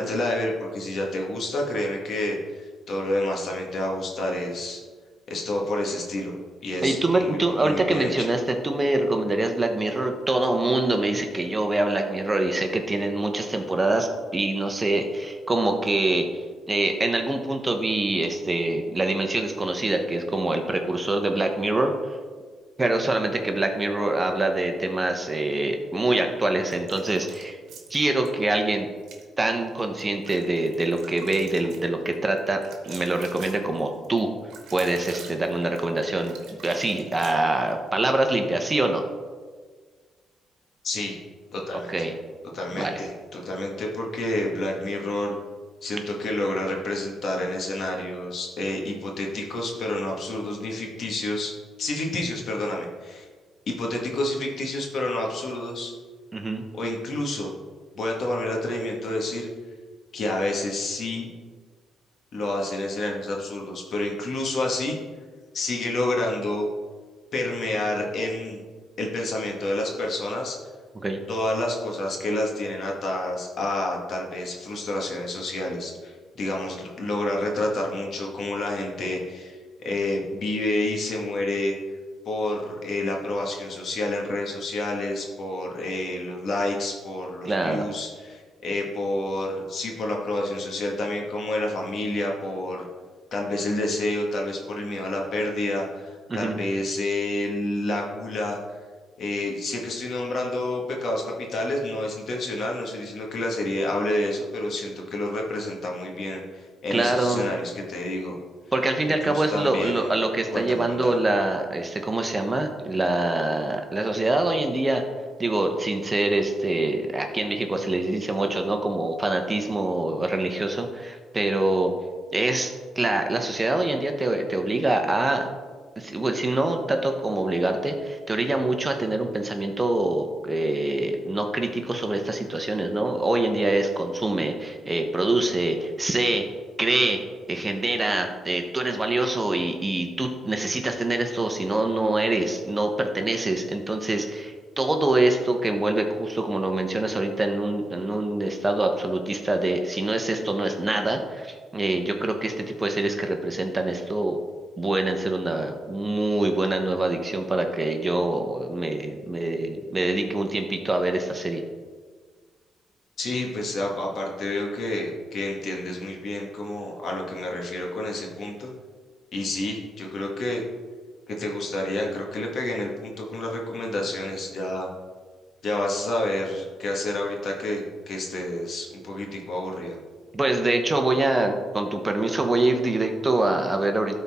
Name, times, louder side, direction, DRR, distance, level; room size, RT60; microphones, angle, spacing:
voice 1, 0.0-4.8 5.3-6.4 6.6-8.3 40.8-41.2 41.5-41.9 42.5-45.4 45.8-51.5 51.8-53.3 53.7-55.9 56.7-57.5 58.0-59.5 60.1-61.3 62.3-65.0 65.5-66.7 67.3-68.6 69.0-70.6 71.3-81.7 82.3-92.9 93.3-98.6 99.2-108.4 109.2-110.1 110.5-111.2 163.2-168.7 169.3-170.6 171.3-174.9 175.6-180.0, left 1 dB, 60° left, 0 dB, 1.7 m, -29 dB
voice 2, 6.8-16.3 16.7-22.2 22.8-27.6 27.9-28.9 29.4-32.6 32.9-34.3 34.7-36.3 36.6-39.0 41.9-42.1 42.7-43.0 56.3-56.6 71.0-71.2 87.4-87.9 96.3-96.5 106.9-107.4 108.7-115.0 115.4-121.9 122.3-125.5 126.0-136.4 136.8-137.2 137.5-154.4 154.8-161.6 180.3-184.2, right 2 dB, 20° right, 5 dB, 0.9 m, -25 dB
sound 1, 26.7-28.3 29.0-29.3 29.8-37.8, right 6 dB, 80° right, 1.2 m, -45 dB
13.0 x 4.3 x 3.6 m, 1.5 s
cardioid pair, 90°, 0 cm